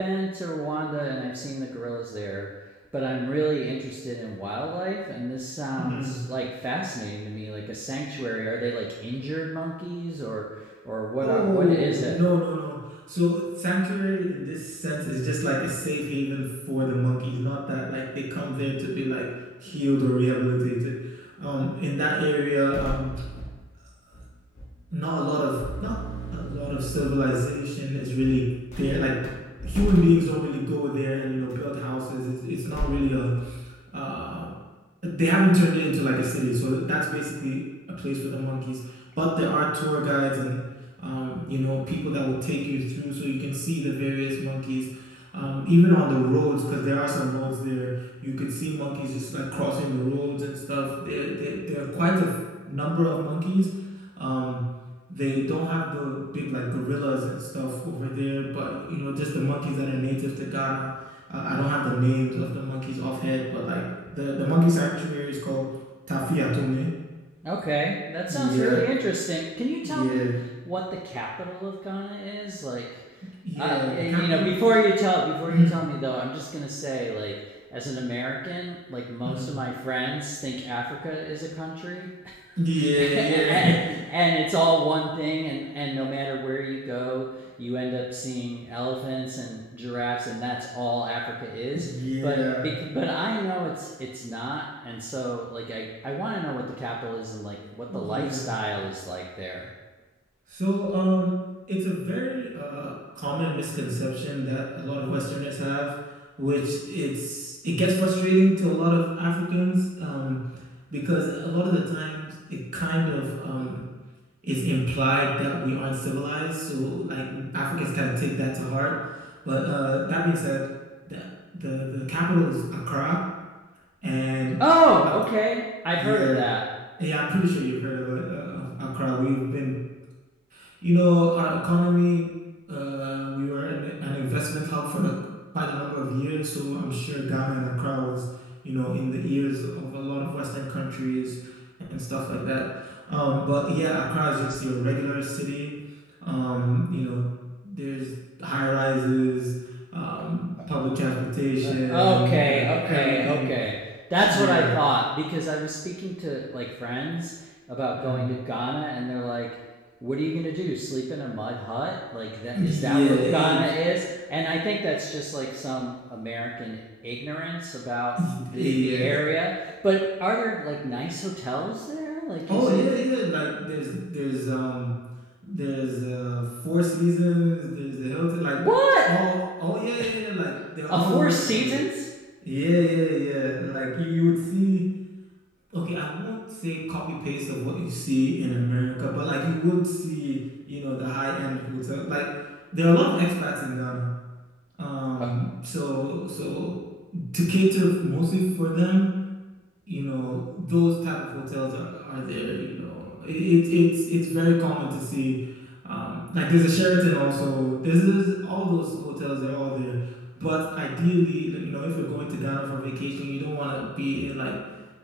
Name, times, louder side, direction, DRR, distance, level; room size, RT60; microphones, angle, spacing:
voice 1, 0.0-2.5 2.9-12.2 67.4-70.3 70.7-73.3 73.6-82.4 83.0-91.8 92.2-99.7 124.6-126.6 151.6-159.5 160.0-168.2 168.5-172.9 178.6-179.1 180.0-180.1 180.9-182.1 195.2-195.3, right 1 dB, 10° right, -4 dB, 0.3 m, -27 dB
voice 2, 5.8-6.2 11.2-19.3 19.6-23.2 24.9-25.9 26.3-28.5 28.8-29.3 29.6-34.5 35.0-37.6 38.0-40.7 41.0-52.3 52.7-53.7 54.0-54.6 55.1-63.8 64.1-65.7 66.1-66.9 68.3-68.8 69.8-70.4 73.4-74.6 75.5-75.8 79.2-79.5 82.6-83.7 91.7-92.7 97.9-98.5 100.5-101.3 101.7-105.9 106.4-110.4 110.9-113.9 114.4-120.7 121.1-121.2 121.5-123.2 124.0-124.6 126.0-126.4 127.0-129.8 130.5-132.3 132.7-135.1 135.5-138.2 138.6-141.6 141.9-145.7 146.2-147.2 147.6-148.1 148.4-153.5 154.3-154.7 158.0-158.2 162.5-163.6 168.2-169.2 172.5-174.9 175.5-178.6 179.1-181.7 182.5-184.9 185.7-190.4 190.7-192.3 192.7-194.1 194.8-196.8 197.1-199.1 199.9-214.6, equal, 40° right, -3 dB, 1.0 m, -26 dB
sound 1, 22.7-23.4 24.1-24.2 24.6-24.7 25.5-27.2 28.2-28.3 28.7-29.3 29.6-30.0 31.5-31.6 32.6-33.1 33.4-33.5, right 1 dB, 35° left, 1.1 m, -32 dB
6.2 x 3.4 x 2.3 m, 1.2 s
head